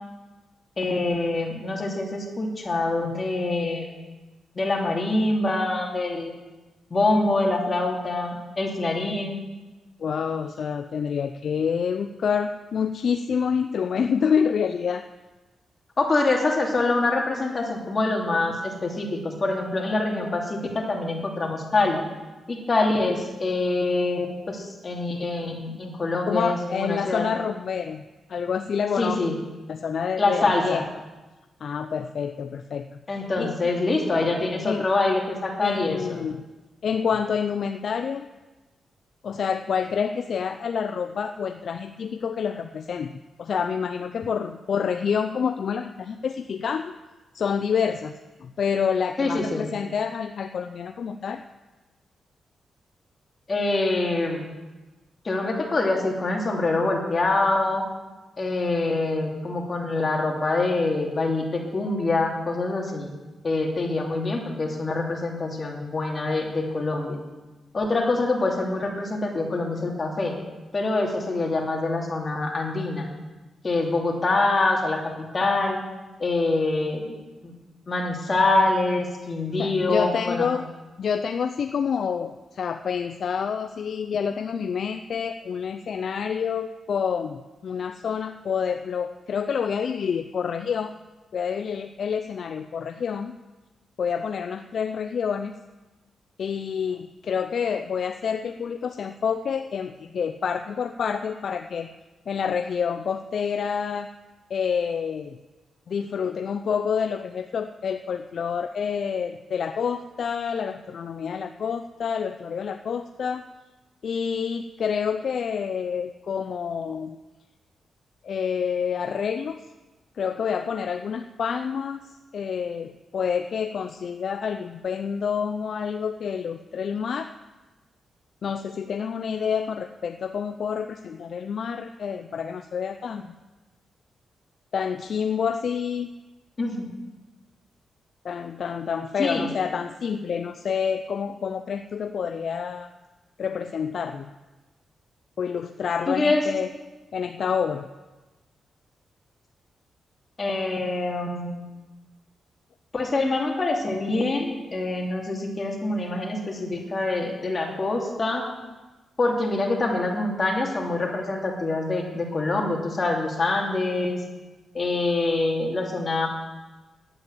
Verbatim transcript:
Eh, no sé si has escuchado de, de la marimba, del bombo, de la flauta, el clarín. Wow, o sea, tendría que buscar muchísimos instrumentos en realidad. O podrías hacer solo una representación como de los más específicos. Por ejemplo, en la región pacífica también encontramos Cali. Y Cali es, eh, pues en, en- en Colombia Como es en una la zona ciudad. rumbera, algo así la Sí, conozco, la sí, zona de, la de la salsa. fiesta. Ah, perfecto, perfecto. Y Entonces, listo, ahí ya tienes otro en, baile que sacar y eso. en, en cuanto a indumentaria, o sea, ¿cuál crees que sea la ropa o el traje típico que los represente? O sea, me imagino que por, por región, como tú me lo estás especificando, son diversas, pero la que Sí, más sí, sí. represente al, al colombiano como tal. Eh, yo creo que te podrías ir con el sombrero volteado, eh, como con la ropa de baile de cumbia, cosas así. Eh, te iría muy bien porque es una representación buena de, de Colombia. Otra cosa que puede ser muy representativa de Colombia es el café, pero ese sería ya más de la zona andina, que es Bogotá, o sea, la capital, eh, Manizales, O sea, yo Quindío, tengo, bueno, yo tengo así como, o sea, pensado así, ya lo tengo en mi mente, un escenario con una zona, o de- lo- creo que lo voy a dividir por región, voy a dividir el escenario por región, voy a poner unas tres regiones y creo que voy a hacer que el público se enfoque en que parte por parte para que en la región costera eh, disfruten un poco de lo que es el, fol- el folclore eh, de la costa, la gastronomía de la costa, el vestuario de la costa. Y creo que como eh, arreglos, creo que voy a poner algunas palmas, eh, puede que consiga algún pendón o algo que ilustre el mar. No sé si tienes una idea con respecto a cómo puedo representar el mar eh, para que no se vea tan, tan chimbo así, tan, tan, tan feo, no sea tan sí, simple. No sé cómo, cómo crees tú que podría representarlo o ilustrarlo ¿tú en, crees? este, en esta obra. Eh, Pues el mar me parece bien. Eh, no sé si quieres como una imagen específica de, de la costa, porque mira que también las montañas son muy representativas de, de Colombia. Tú sabes, los Andes, eh, la zona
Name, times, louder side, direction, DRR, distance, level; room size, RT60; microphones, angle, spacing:
voice 1, 0.8-3.9 4.5-6.3 6.9-9.4 16.0-22.0 22.5-27.3 29.0-29.4 30.2-30.8 33.1-36.2 49.2-49.7 53.5-54.5 55.2-57.8 58.4-63.1 63.4-67.2 67.7-70.3 70.7-73.1 73.6-75.0 75.3-75.8 76.2-77.5 77.9-80.5 136.6-136.9 139.2-139.5 146.1-146.4 150.4-151.7 152.9-158.4 159.2-164.2 164.7-166.3, left 2 dB, 40° left, 0 dB, 2.8 m, -25 dB
voice 2, 10.0-15.0 26.3-28.0 28.3-29.2 29.7-30.8 31.6-33.7 34.7-34.8 35.6-36.4 36.8-38.3 39.2-43.1 43.4-47.0 47.3-51.4 79.6-80.6 81.0-90.9 91.3-93.4 94.0-95.5 96.4-101.9 102.3-104.1 104.5-105.4 105.9-113.4 114.0-117.2 118.2-119.6 120.2-122.0 122.3-127.3 128.4-133.4 134.7-136.1 138.2-142.9 143.4-144.3 145.4-146.7 147.1-147.9, left 6 dB, 65° left, 8 dB, 0.5 m, -28 dB
10.5 x 9.0 x 7.7 m, 1.2 s
cardioid pair, 70°, 0 cm